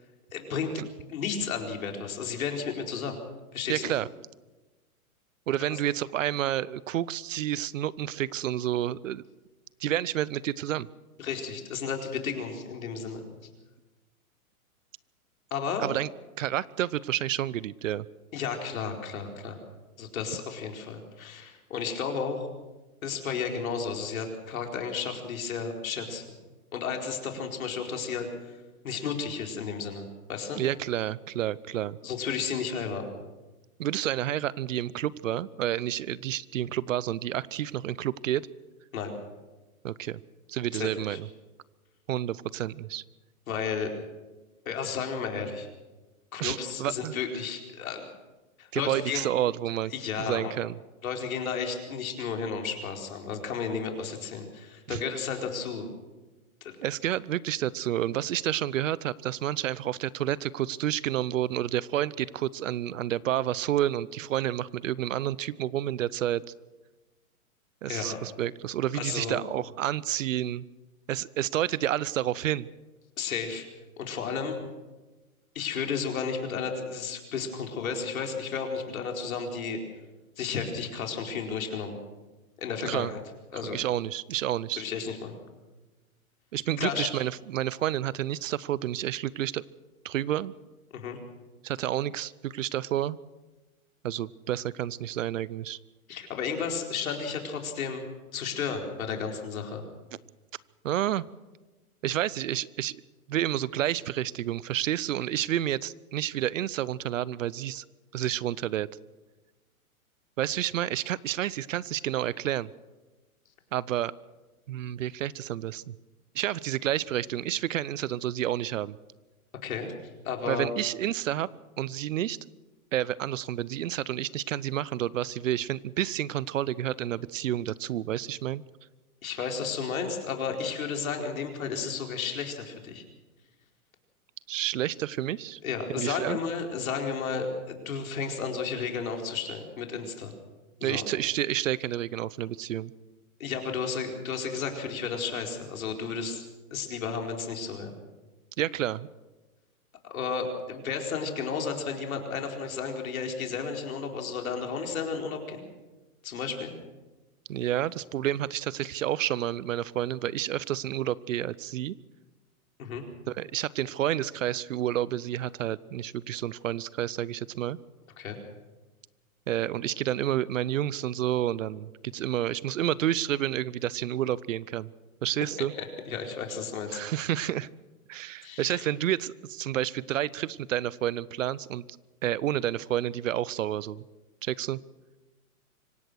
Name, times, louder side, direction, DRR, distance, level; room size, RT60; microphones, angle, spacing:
voice 1, 0.3-0.7 1.1-3.2 3.5-3.9 5.7-5.8 11.2-13.2 15.5-15.9 18.3-19.6 20.0-22.5 23.0-26.2 26.7-28.3 28.8-30.6 32.0-33.1 38.9-39.1 40.7-41.2 43.5-43.9 44.6-45.7 46.3-48.1 48.6-49.3 49.9-50.5 51.0-55.9 56.6-56.8 67.9-68.2 68.9-69.4 73.2-73.6 74.0-74.6 75.5-79.8 80.4-82.0 82.6-83.2 83.5-83.8 84.8-85.4 86.8-87.1 90.9-91.2 96.1-98.0 98.3-99.8 119.6-119.9 120.2-120.7 129.2-133.0 135.6-140.3 140.8-141.0 143.4-146.4 146.7-147.9 150.1-155.6 156.2-156.7 162.8-163.0 168.2-168.4 175.8-177.0 178.4-178.8, left 6 dB, 70° left, 3 dB, 4.5 m, -33 dB
voice 2, 3.7-4.1 5.5-9.2 9.8-10.9 15.8-16.1 16.4-18.0 30.5-32.0 33.8-38.5 39.8-40.2 40.5-41.3 42.1-43.0 46.4-47.1 48.7-49.9 50.2-50.8 54.9-55.0 56.8-66.4 67.8-70.6 71.1-72.7 82.9-83.1 83.7-84.8 86.5-89.6 90.0-90.5 91.6-93.2 94.0-95.8 100.8-101.2 102.0-103.0 103.3-107.8 108.1-108.9 110.4-112.7 113.7-114.1 114.7-115.9 116.3-119.0 120.5-121.5 121.8-122.4 122.9-128.6 134.5-135.6 135.9-136.4 140.8-142.9 148.6-149.1 157.5-161.9 163.3-167.8 169.5-174.9 175.2-175.7 176.9-177.7 178.1-181.8 182.2-184.0 184.4-184.8, right 12 dB, 60° right, 21 dB, 0.8 m, -30 dB
25.5 x 17.0 x 6.4 m, 1.1 s
hypercardioid pair, 140°, 43 cm